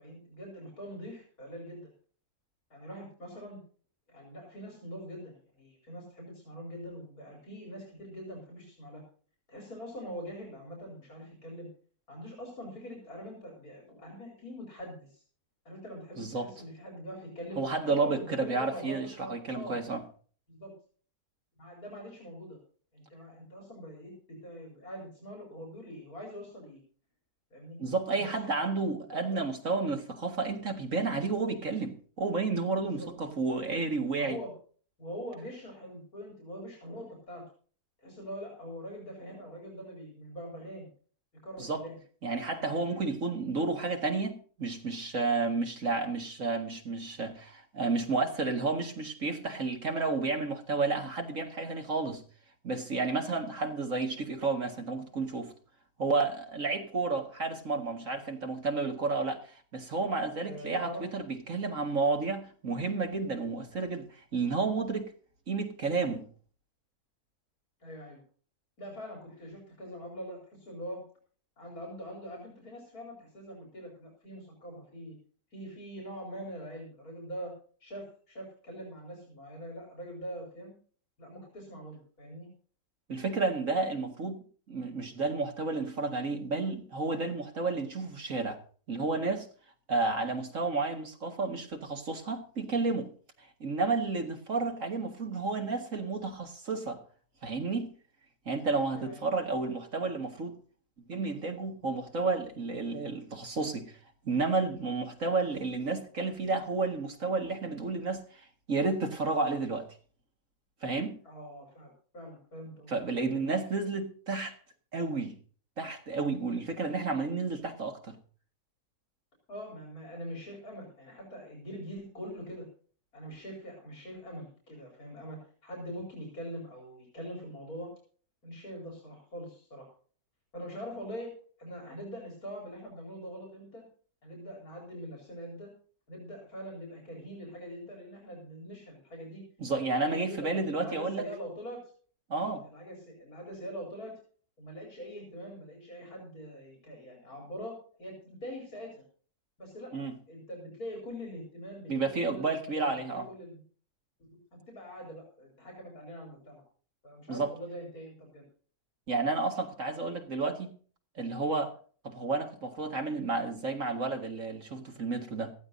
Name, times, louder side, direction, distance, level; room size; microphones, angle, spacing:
voice 1, 0.0-1.9 2.7-3.6 4.1-9.0 9.5-11.7 12.1-15.2 15.6-19.8 20.5-20.7 21.6-22.6 22.9-26.8 27.5-27.8 28.1-28.4 29.1-29.5 32.8-33.1 34.1-34.5 35.0-37.4 38.0-40.9 41.4-42.0 42.6-42.9 60.4-61.1 67.8-68.2 68.8-71.0 71.6-75.2 75.5-77.5 77.8-80.7 81.2-82.5 87.1-87.2 98.9-99.2 111.2-113.5 119.5-122.7 123.1-127.9 128.4-129.9 130.5-131.3 131.6-133.8 134.2-135.7 136.1-139.4 139.9-141.9 142.3-144.1 144.6-149.0 149.6-153.6 154.5-156.6 157.0-158.4, equal, 70° left, 4.7 m, -43 dB
voice 2, 16.2-16.5 17.6-20.0 27.8-34.4 41.6-41.9 42.2-52.2 52.6-55.5 56.0-64.1 64.3-65.1 65.5-66.3 83.1-84.4 84.7-88.6 88.9-89.5 89.9-93.1 93.6-97.0 97.4-97.9 98.5-100.5 101.1-104.0 104.3-109.9 110.8-111.2 112.9-114.5 114.9-115.4 115.8-118.2 139.6-141.2 142.3-142.6 149.9-150.2 151.9-153.3 157.3-157.5 159.1-160.7 161.2-161.7 162.0-165.5, right 3 dB, 55° right, 2.3 m, -31 dB
18.0 x 14.5 x 2.7 m
omnidirectional pair, 1.6 m